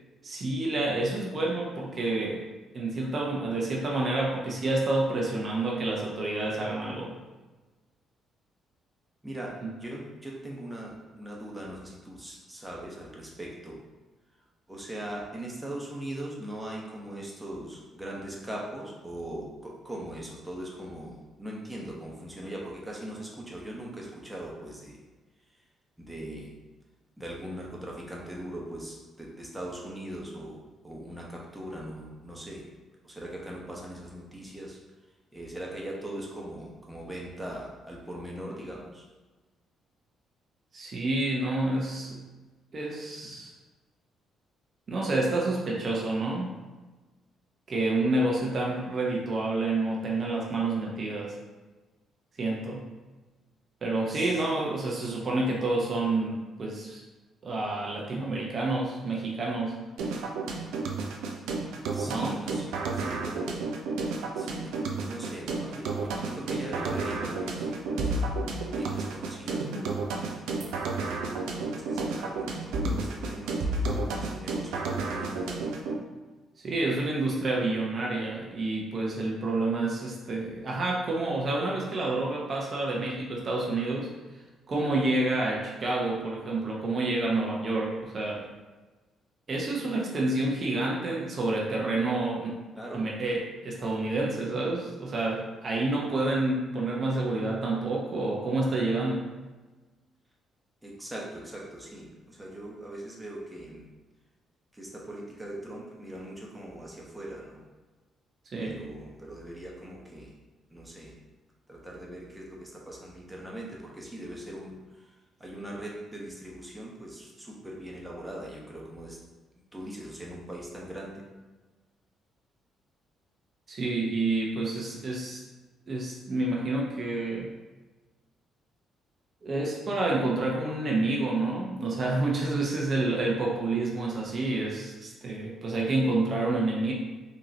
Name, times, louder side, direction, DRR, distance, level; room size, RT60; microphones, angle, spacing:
voice 1, 0.2-2.4 2.7-7.1 9.6-9.7 40.7-42.2 42.7-43.5 44.9-46.5 47.7-51.3 52.4-52.8 53.8-57.0 57.4-59.7 62.1-62.4 76.6-84.1 84.7-88.4 89.5-92.6 92.9-99.3 108.5-108.8 123.7-125.4 125.9-127.5 129.4-136.9, right 2 dB, 45° right, -2 dB, 0.8 m, -28 dB
voice 2, 9.2-13.8 14.7-25.0 26.0-26.5 27.2-30.6 30.8-32.7 33.0-34.8 35.3-39.0 43.2-43.3 54.1-54.4 61.9-63.6 64.3-70.0 71.5-75.7 92.7-93.4 100.8-103.9 104.7-107.6 108.6-110.3 110.7-111.1 111.7-115.1 115.4-119.2 119.7-121.3, right 1 dB, 10° right, -3 dB, 1.1 m, -40 dB
sound 1, 60.0-76.0, right 3 dB, 70° right, 0.4 m, -31 dB
4.0 x 2.8 x 2.8 m, 1.2 s
hypercardioid pair, 45°, 0 cm